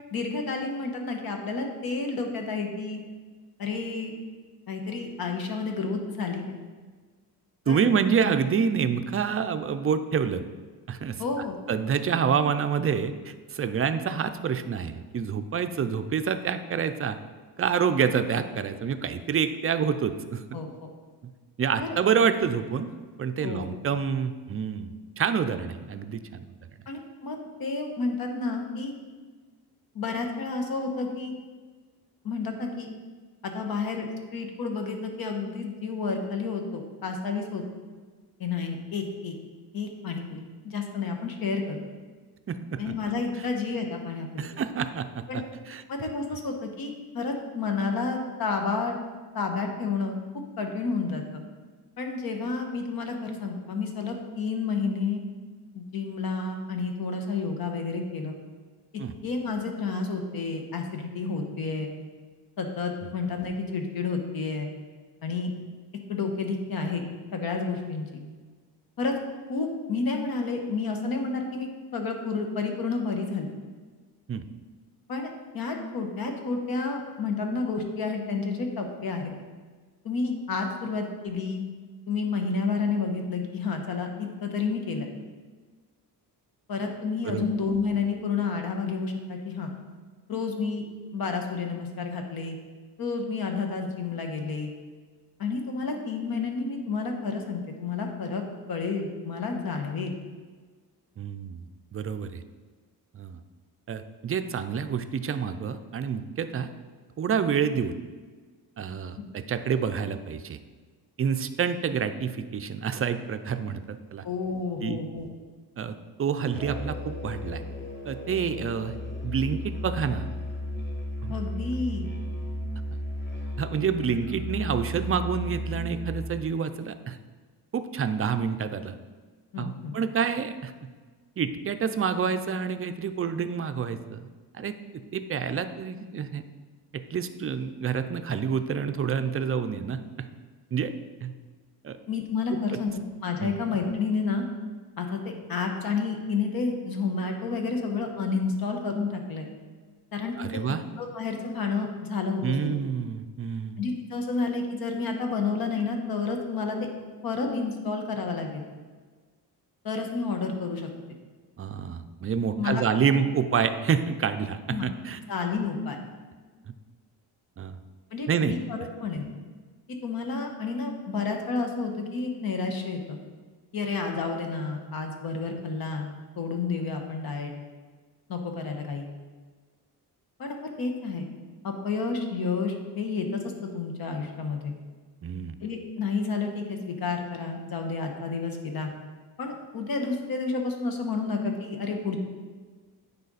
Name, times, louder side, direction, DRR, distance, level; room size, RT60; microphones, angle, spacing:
voice 1, 0.1-3.0 3.6-4.1 4.7-6.5 7.7-7.8 11.2-11.6 20.5-20.9 21.8-21.9 23.4-23.6 26.9-28.9 29.9-31.3 32.2-32.9 33.4-37.6 38.4-39.4 39.7-41.8 42.8-44.5 45.3-45.4 45.9-49.0 49.3-50.2 50.6-51.4 52.0-55.2 55.7-58.4 59.2-61.9 62.6-64.7 65.2-65.5 66.1-67.1 67.3-68.2 69.0-69.1 69.5-73.5 75.1-79.3 80.0-81.6 82.1-85.1 86.7-89.7 90.3-90.9 91.1-92.6 93.0-94.7 95.4-98.4 98.7-100.2 114.2-115.3 121.3-122.1 129.5-130.0 142.1-144.4 145.0-149.5 150.1-150.6 151.0-152.8 153.8-156.9 157.2-158.6 159.8-160.9 162.6-163.1 164.7-164.9 165.3-166.0 168.1-168.6 169.0-169.3 170.0-173.2 173.7-176.1 176.4-177.5 178.3-179.1 180.4-181.3 181.6-184.7 185.6-188.9 189.4-192.2, left 4 dB, 60° left, 3 dB, 1.2 m, -30 dB
voice 2, 7.7-10.4 10.9-11.2 11.7-17.2 17.6-20.4 21.2-21.3 21.6-22.9 23.2-26.5 42.5-42.9 44.4-45.8 59.0-59.1 63.0-63.1 74.3-74.4 87.2-87.4 101.2-102.4 103.1-103.4 103.9-106.7 107.2-107.9 108.8-110.6 111.2-114.2 114.8-115.0 115.8-117.6 118.1-119.0 119.2-120.3 121.2-121.4 123.6-127.2 127.7-129.0 129.6-130.7 131.4-134.3 134.5-134.8 135.1-136.4 136.9-140.3 140.7-140.9 141.2-141.3 141.8-142.0 142.5-142.8 143.4-143.5 150.4-150.8 152.4-153.8 161.6-165.2 166.6-166.7 167.6-167.8 168.3-168.5 185.2-185.6, right 7 dB, 35° right, 10 dB, 0.4 m, -28 dB
Musical instrument, 116.5-126.4, left 1 dB, 25° left, 1.0 m, -34 dB
9.0 x 5.1 x 4.0 m, 1.4 s
cardioid pair, 120°, 40 cm